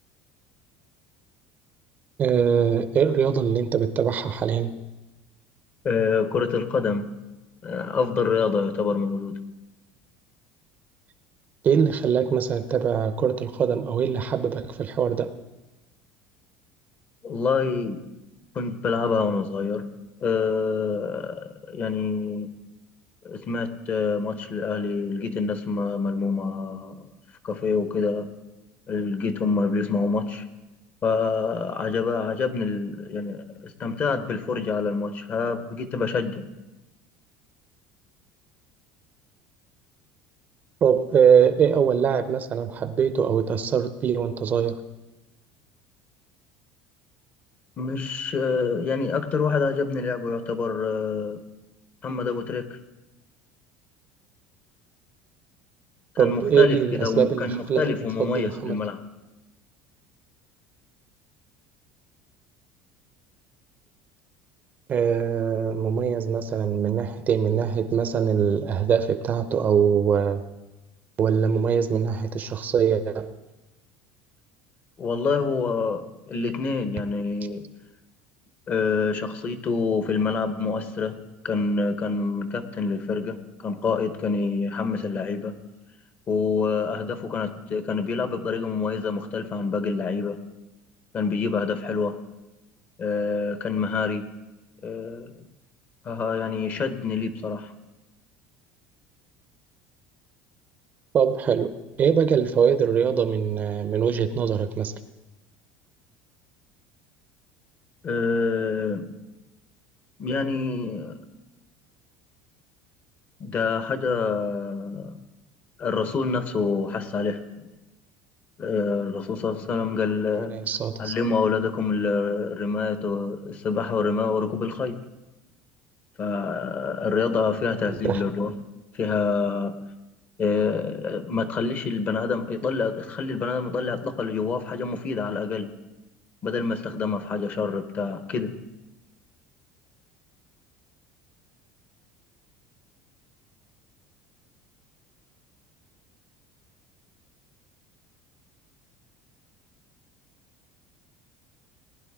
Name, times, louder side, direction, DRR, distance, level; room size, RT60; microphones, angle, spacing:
voice 1, 2.2-4.7 11.6-15.3 40.8-44.8 56.2-58.8 64.9-70.4 71.2-73.3 101.1-104.9 120.4-121.1 127.9-128.2, right 7 dB, 35° right, 11 dB, 0.7 m, -22 dB
voice 2, 5.8-7.1 7.6-9.4 17.2-18.0 18.5-19.9 20.2-22.5 23.2-27.1 27.4-28.3 28.9-30.4 31.0-36.5 47.8-51.4 52.0-52.8 56.1-59.0 75.0-77.7 78.7-85.6 86.3-90.4 91.1-92.2 93.0-94.3 94.8-95.3 96.0-97.7 108.0-109.1 110.2-111.2 113.4-115.2 115.8-117.4 118.6-120.6 121.0-125.0 126.2-128.5 128.9-129.8 130.4-135.7 136.4-138.6, left 4 dB, 35° left, 10 dB, 1.0 m, -26 dB
19.5 x 10.5 x 3.7 m, 1.0 s
cardioid pair, 135°, 5 cm